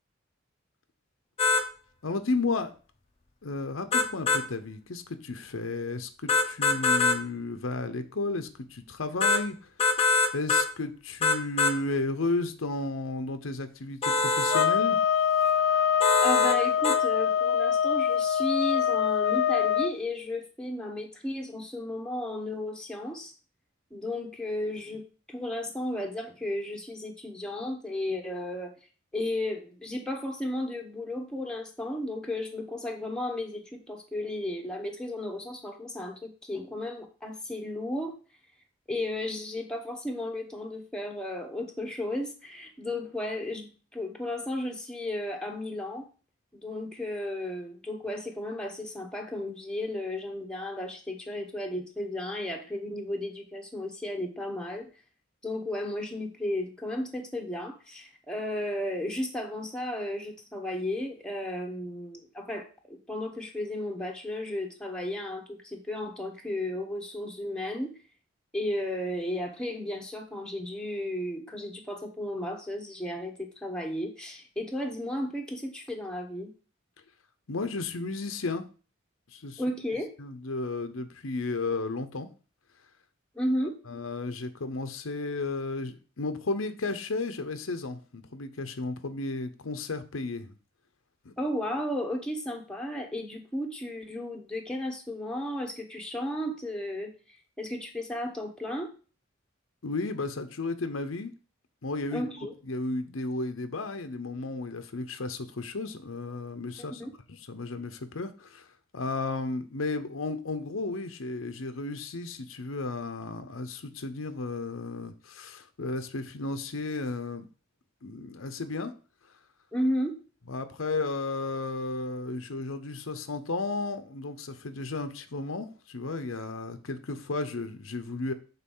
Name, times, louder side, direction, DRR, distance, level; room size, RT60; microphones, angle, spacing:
sound 1, 1.4-1.7 3.9-4.4 6.3-7.2 9.2-9.4 9.8-10.7 11.2-11.8 14.0-14.7 16.0-16.6 16.8-17.0, left 3 dB, 30° left, 0.7 m, -24 dB
voice 1, 2.0-2.7 3.4-9.6 10.3-15.0 77.5-78.7 79.3-79.6 80.2-82.3 83.9-90.5 91.2-91.3 99.8-101.3 101.8-102.2 102.7-107.0 107.5-108.6 108.9-117.4 118.0-118.9 120.5-128.3, left 3 dB, 85° left, 9 dB, 0.8 m, -33 dB
sound 2, 14.5-19.9, left 8 dB, 65° left, 0.3 m, -24 dB
voice 2, 16.2-23.3 23.9-28.7 29.1-38.1 38.9-46.1 46.5-54.9 55.4-67.9 68.5-76.5 79.6-80.1 83.3-83.7 91.4-97.1 97.6-98.9 102.1-102.5 107.0-107.1 119.7-120.2, left 1 dB, 5° left, 1 dB, 1.1 m, -34 dB
6.7 x 4.0 x 5.5 m, 0.37 s
head